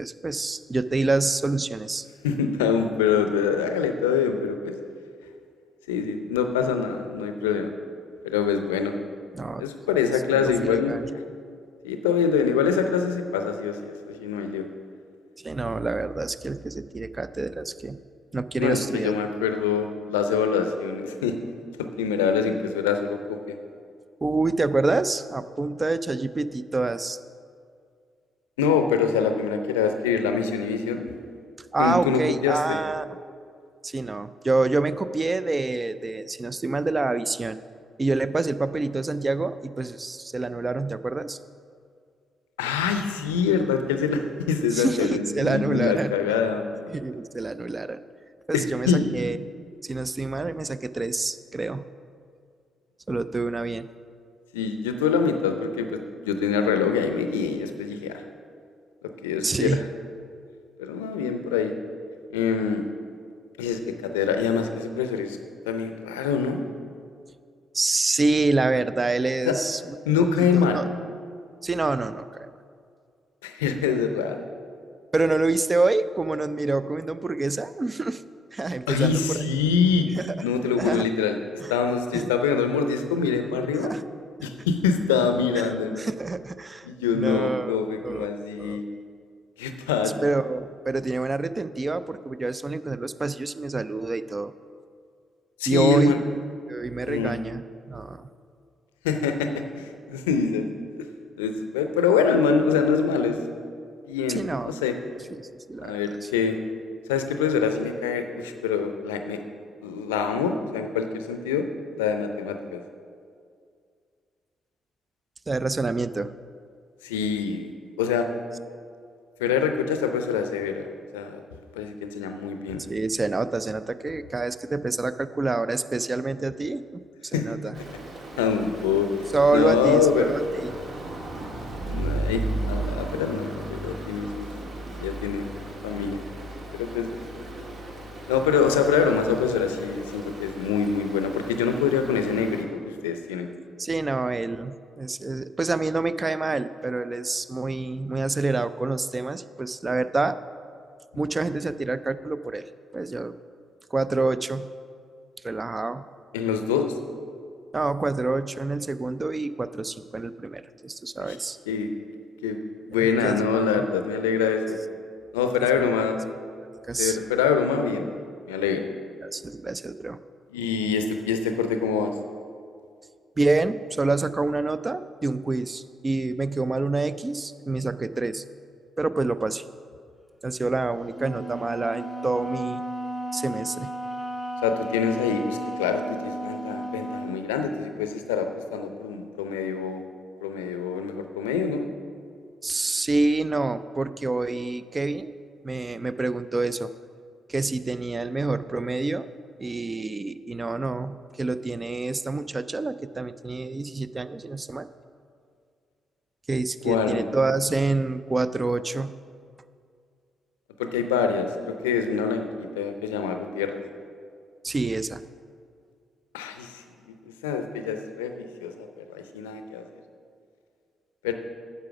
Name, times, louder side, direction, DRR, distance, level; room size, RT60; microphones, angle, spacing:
voice 1, 0.0-2.1 9.3-9.6 9.9-10.0 10.3-11.1 15.4-18.0 18.3-19.1 24.2-27.2 31.7-33.1 33.8-37.6 38.0-41.4 44.7-46.2 46.9-48.0 48.5-49.4 49.8-51.8 53.1-53.9 59.4-59.8 67.7-70.8 71.6-72.5 75.1-78.2 78.5-79.5 80.2-80.4 80.8-81.0 81.6-81.7 82.1-82.3 83.8-84.0 85.6-85.7 86.0-86.9 87.1-88.3 88.6-88.8 90.2-94.5 95.7-96.1 96.7-98.3 104.3-104.7 105.3-106.3 115.5-116.3 122.9-127.8 129.3-130.7 143.8-150.4 151.1-152.6 152.9-153.4 153.9-154.7 155.4-156.0 157.7-161.6 163.0-163.9 165.8-165.9 166.9-167.2 169.2-170.2 173.4-178.4 179.0-179.6 180.4-182.8 183.3-183.9 192.6-195.3 195.6-196.9 197.5-199.3 199.6-204.9 206.5-209.1 214.6-215.2, right 3 dB, 30° right, 14 dB, 0.4 m, -27 dB
voice 2, 2.2-4.8 5.9-7.7 8.2-8.9 9.6-10.9 11.8-14.7 18.6-21.4 21.8-23.6 28.6-31.1 31.8-32.8 42.6-46.9 48.5-49.1 54.5-58.2 59.2-59.8 60.8-61.7 62.3-62.8 63.6-65.4 65.7-66.7 69.4-69.6 70.1-70.8 73.4-74.4 78.9-80.1 80.4-81.4 81.7-83.9 84.4-86.1 86.8-88.8 89.6-90.1 95.6-96.2 97.1-97.3 99.0-100.7 100.9-101.1 101.4-103.4 104.1-104.9 105.8-106.6 107.1-109.4 109.8-111.7 111.9-112.8 117.0-117.7 118.0-118.3 119.4-120.9 121.1-121.4 121.8-122.8 127.3-127.6 128.4-130.3 131.9-134.5 135.0-135.5 135.8-136.2 136.7-137.1 138.3-143.5 156.3-156.9 161.3-161.4 161.7-161.9 162.4-162.6 162.9-164.8 165.3-166.2 167.0-168.1 168.5-168.9 170.5-172.1 184.6-190.0 190.4-191.9 206.8-207.2 210.8-213.8 216.3-216.8 217.4-219.8 221.2-221.3, left 6 dB, 80° left, 8 dB, 0.5 m, -25 dB
Stream, 127.7-142.6, right 2 dB, 55° right, 1.6 m, -35 dB
Wind instrument woodwind instrument, 181.1-187.4, right 1 dB, 5° right, 0.7 m, -34 dB
9.4 x 6.8 x 5.9 m, 2.2 s
hypercardioid pair, 40°, 0 cm